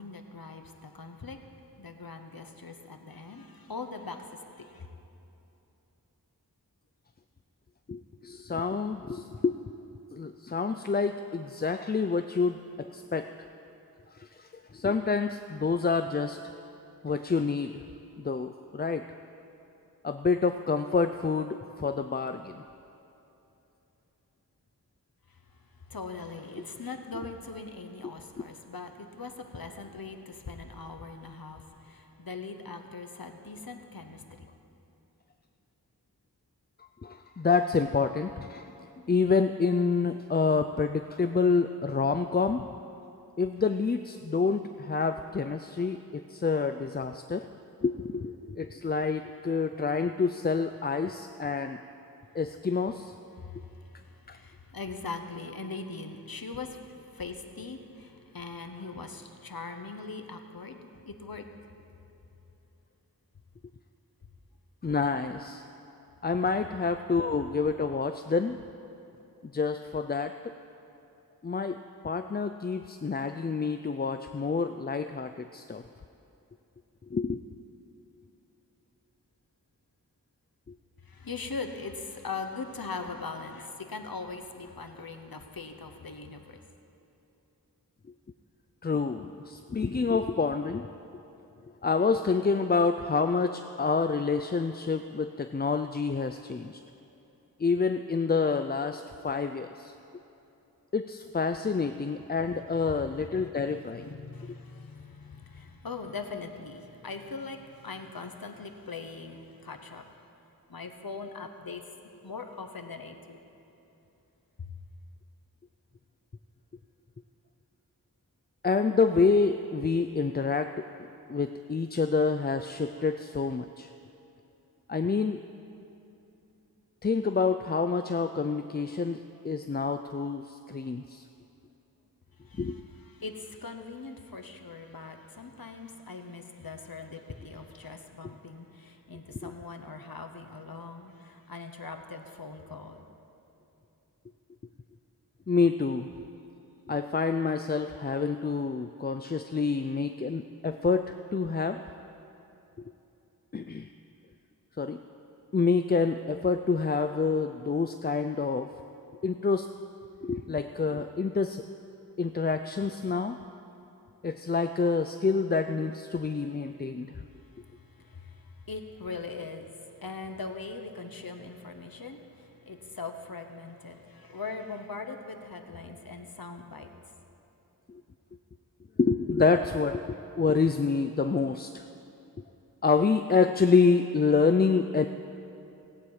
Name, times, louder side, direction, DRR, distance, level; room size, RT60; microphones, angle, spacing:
voice 1, 0.0-1.4 1.8-4.9 25.3-34.5 53.4-61.5 81.0-86.6 102.8-110.3 110.7-111.8 112.2-113.4 114.6-114.7 132.4-143.0 167.3-176.9, left 4 dB, 70° left, 6 dB, 1.0 m, -41 dB
voice 2, 7.9-9.6 10.1-12.6 12.9-13.3 14.1-16.4 17.0-17.8 18.2-19.0 20.0-22.6 37.0-38.7 39.1-42.6 43.4-47.5 47.8-51.8 52.3-53.1 54.3-54.4 64.8-65.6 66.2-68.6 69.5-70.5 71.4-71.8 72.0-75.8 77.1-77.5 88.8-90.9 91.8-96.8 97.6-99.9 100.9-104.1 118.6-120.7 121.3-123.9 124.9-125.4 127.0-129.2 129.4-131.2 132.6-132.8 139.4-139.5 145.5-146.1 146.9-151.8 153.5-153.9 154.8-155.0 155.5-158.7 159.2-159.7 160.2-161.6 162.2-163.4 164.2-167.2 177.9-178.0 179.0-181.9 182.8-185.1, left 4 dB, 30° left, 8 dB, 0.4 m, -27 dB
17.5 x 8.7 x 4.8 m, 2.9 s
wide cardioid pair, 40°, 37 cm